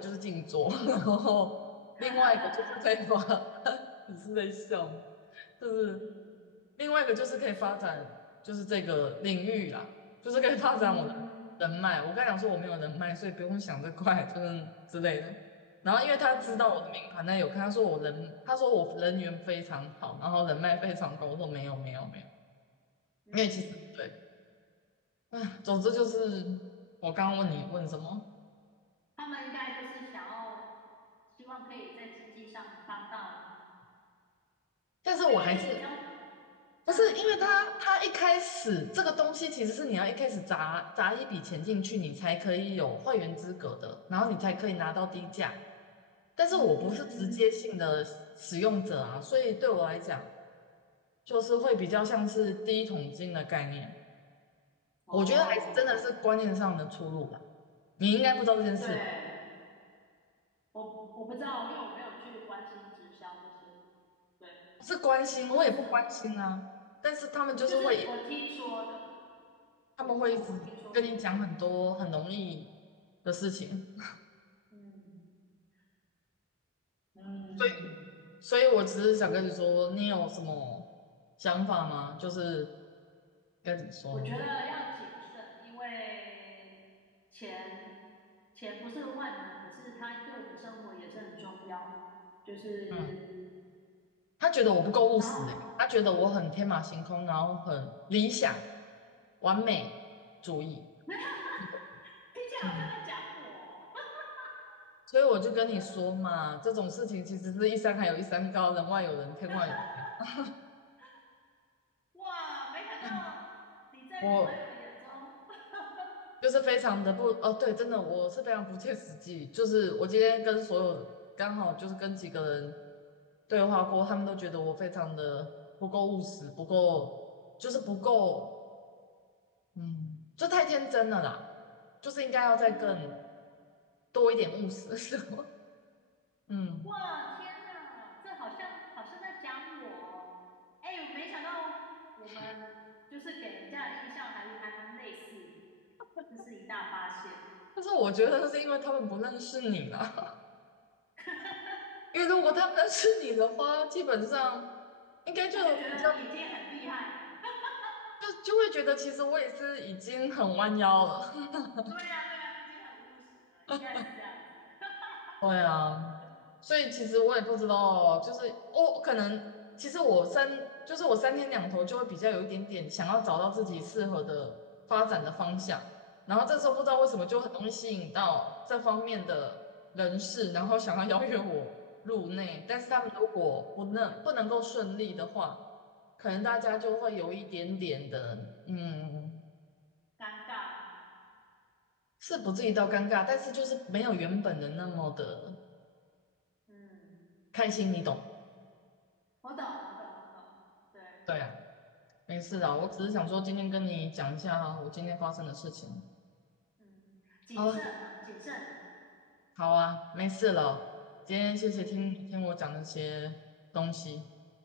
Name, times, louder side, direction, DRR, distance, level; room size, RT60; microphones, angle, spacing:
voice 1, 0.0-1.5 2.0-2.4 2.8-3.8 4.1-5.0 5.4-6.0 6.8-8.1 8.4-9.9 10.2-11.1 11.6-14.7 14.9-15.4 15.8-22.2 23.3-23.6 24.0-24.1 25.3-26.6 27.0-28.2 35.1-35.8 36.9-45.5 46.4-48.1 48.4-50.3 51.3-53.9 55.1-57.4 58.0-59.0 64.8-66.6 67.0-68.1 70.0-70.6 70.9-72.6 73.3-74.2 77.6-77.7 78.4-80.8 81.4-82.7 83.6-84.3 92.9-93.1 94.4-95.5 95.8-98.6 99.4-99.9 100.4-100.8 102.6-102.8 105.1-109.8 110.2-110.5 113.0-113.2 114.2-114.5 116.4-121.1 121.4-122.7 123.5-125.5 125.8-127.1 127.6-128.5 129.8-131.4 132.0-133.1 134.1-135.5 136.5-136.9 142.3-142.5 146.2-146.3 147.8-150.4 152.1-154.7 155.3-156.2 158.2-161.9 163.7-164.0 165.4-166.2 166.6-169.4 169.8-174.5 174.9-175.8 176.3-179.6 179.9-181.7 182.0-185.6 186.2-189.4 192.2-195.6 197.5-198.2 201.3-201.6 202.3-206.0 207.6-207.8 209.6-210.8 211.3-213.4 213.7-214.2, left 7 dB, 65° left, 12 dB, 0.3 m, -30 dB
voice 2, 2.0-3.0 5.7-6.4 7.6-7.7 10.7-11.6 16.3-16.8 23.3-23.8 29.2-30.7 31.4-33.5 35.2-36.0 36.8-37.5 45.1-45.5 46.5-47.4 55.1-55.8 58.8-59.4 60.7-60.9 61.2-63.8 64.4-64.6 65.5-66.0 67.7-69.0 70.0-71.1 74.7-75.2 77.1-78.0 84.1-86.8 87.3-87.9 88.5-91.9 92.4-93.2 95.2-95.5 101.1-101.7 102.0-104.5 105.7-105.8 109.5-110.1 111.0-111.2 112.1-113.5 113.9-116.1 132.5-133.0 136.8-140.3 140.8-141.8 142.2-142.7 143.1-145.5 146.3-147.4 151.2-151.8 153.0-153.1 155.5-158.1 161.9-165.4 166.2-166.3 177.0-177.2 182.6-182.9 190.2-190.9 196.7-197.3 199.4-200.5 200.9-201.3 202.5-202.7 206.8-208.8 211.7-212.0, equal, 10° left, -6 dB, 2.7 m, -42 dB
13.5 x 6.0 x 7.7 m, 2.1 s
head